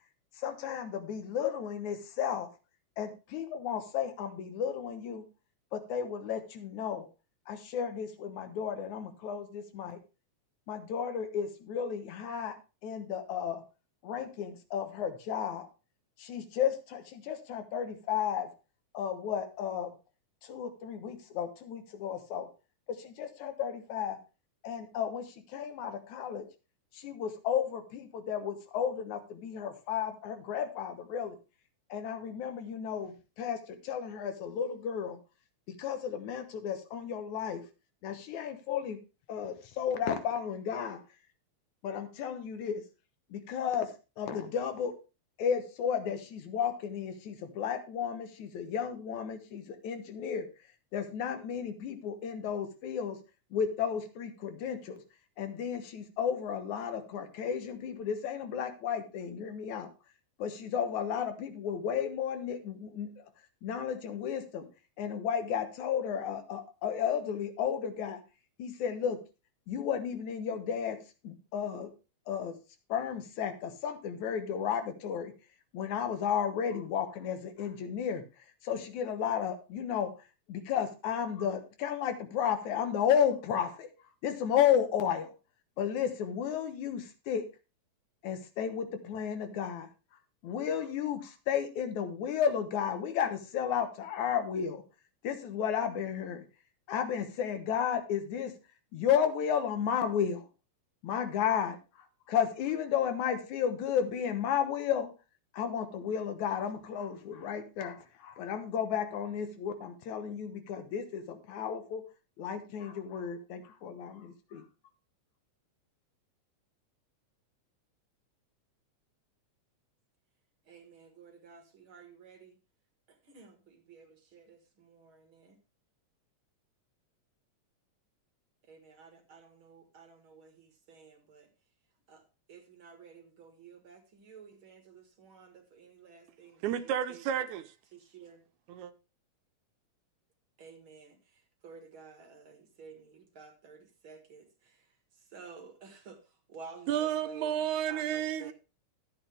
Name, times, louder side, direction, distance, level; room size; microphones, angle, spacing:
voice 1, 0.3-2.5 3.0-5.2 5.7-7.1 7.5-10.0 10.7-12.6 12.8-13.6 14.0-15.7 16.2-18.5 18.9-20.0 20.4-22.5 22.9-24.2 24.6-26.5 26.9-31.4 31.9-35.2 35.7-37.6 38.0-39.0 39.3-41.0 41.8-42.8 43.3-45.0 45.4-50.5 50.9-53.2 53.5-55.0 55.4-59.9 60.4-63.3 63.6-64.7 65.0-68.2 68.6-69.2 69.7-71.9 72.3-72.6 72.9-75.3 75.7-80.1 80.5-83.9 84.2-85.3 85.8-87.5 88.2-89.9 90.4-94.8 95.2-96.4 96.9-98.5 98.9-100.5 101.0-105.1 105.5-112.1 112.4-114.7, left 8 dB, 75° left, 2.5 m, -33 dB
voice 2, 120.7-122.6 123.1-125.6 128.7-131.5 132.1-137.2 137.9-138.4 140.6-144.9 145.3-146.2 146.5-147.6 147.9-148.5, right 5 dB, 50° right, 2.1 m, -53 dB
voice 3, 136.6-137.7 138.7-138.9 146.9-148.5, right 10 dB, 90° right, 2.2 m, -31 dB
12.0 x 8.6 x 3.4 m
omnidirectional pair, 3.4 m